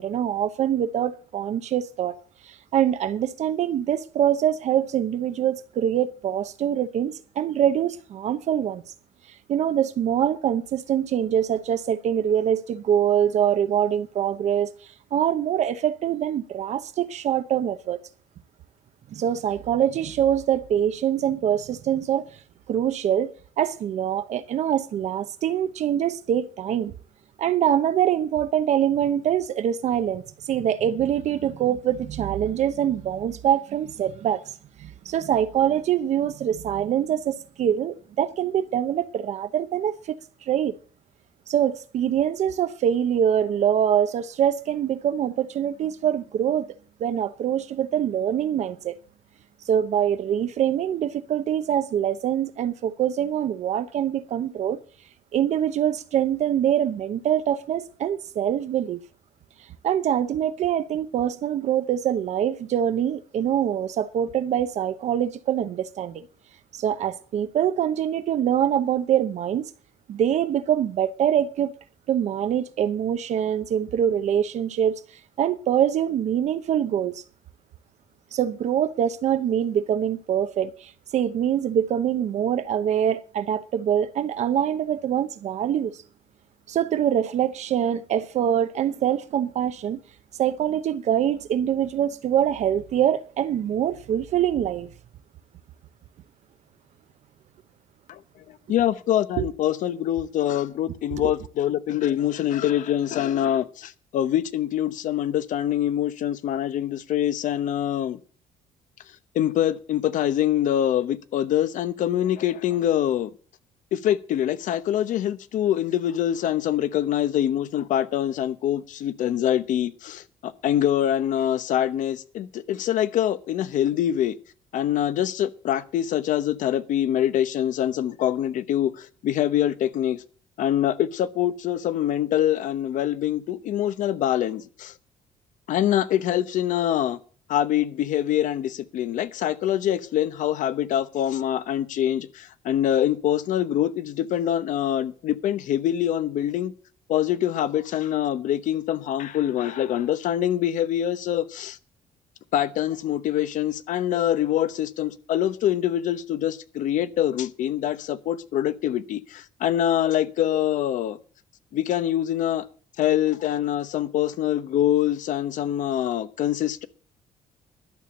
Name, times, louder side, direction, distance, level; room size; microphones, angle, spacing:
voice 1, 0.0-2.2 2.4-8.8 9.5-14.7 15.1-18.0 19.1-22.2 22.7-23.3 23.6-26.9 27.4-34.4 34.8-40.2 40.5-40.7 41.5-46.7 47.0-48.9 49.7-54.8 55.3-59.0 59.8-66.2 66.7-69.7 70.1-71.7 72.1-75.0 75.4-77.2 78.3-86.0 86.7-90.0 90.4-94.9 99.4-99.5 101.2-101.3, right 10 dB, 55° right, 0.8 m, -24 dB
voice 2, 98.5-108.2 109.3-113.3 113.9-124.3 124.7-130.2 130.6-134.9 135.7-137.2 137.5-146.7 147.1-151.8 152.5-161.2 161.7-162.6 163.0-166.9, left 11 dB, 65° left, 0.9 m, -24 dB
12.0 x 7.0 x 9.0 m
cardioid pair, 150°, 14 cm